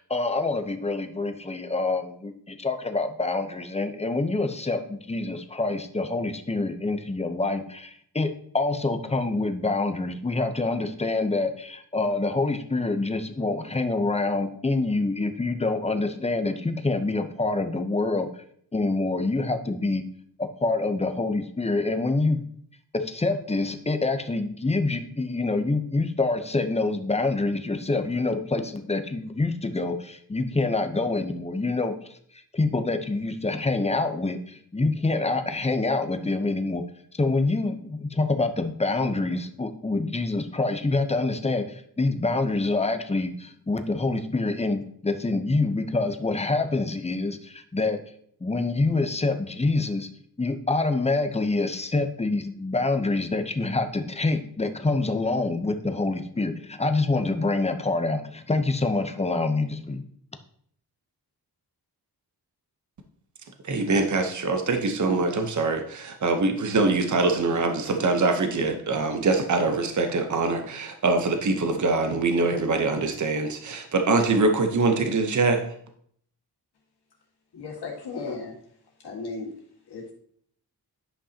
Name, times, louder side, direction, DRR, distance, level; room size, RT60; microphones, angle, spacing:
voice 1, 0.0-18.3 18.7-20.0 20.4-22.4 22.9-32.2 32.5-36.8 37.1-48.0 48.4-50.1 50.4-60.0, left 3 dB, 15° left, 7 dB, 0.7 m, -26 dB
voice 2, 63.7-75.6, right 3 dB, 50° right, 6 dB, 0.9 m, -23 dB
voice 3, 77.5-78.5 79.0-79.5 79.9-80.1, left 4 dB, 85° left, -2 dB, 2.0 m, -35 dB
9.9 x 5.4 x 2.8 m, 0.64 s
wide cardioid pair, 80°, 39 cm